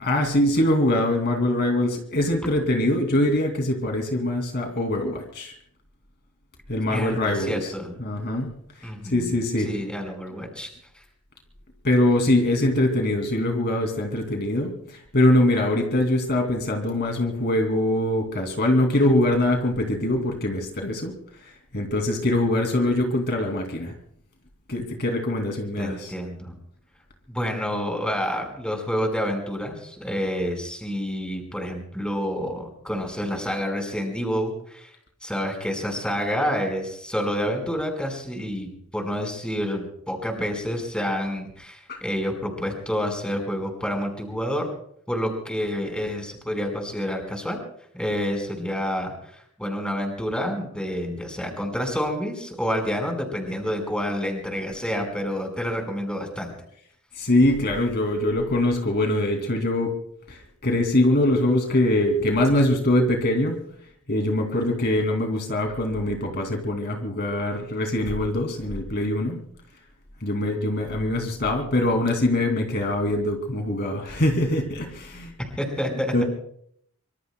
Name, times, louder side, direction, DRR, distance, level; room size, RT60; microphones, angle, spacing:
voice 1, 0.0-5.5 6.7-7.7 8.0-8.5 8.8-9.7 11.8-21.1 21.4-23.9 24.7-26.1 41.9-42.0 57.2-59.9 60.3-63.6 64.1-69.4 70.2-75.3 76.1-76.2, left 1 dB, 50° left, 3 dB, 2.6 m, -23 dB
voice 2, 6.9-7.9 8.8-10.7 10.9-11.0 25.8-26.5 27.3-34.9 35.2-44.7 45.1-47.6 47.9-56.5 75.6-76.2, equal, 5° left, 3 dB, 4.5 m, -28 dB
25.0 x 25.0 x 2.2 m, 0.66 s
head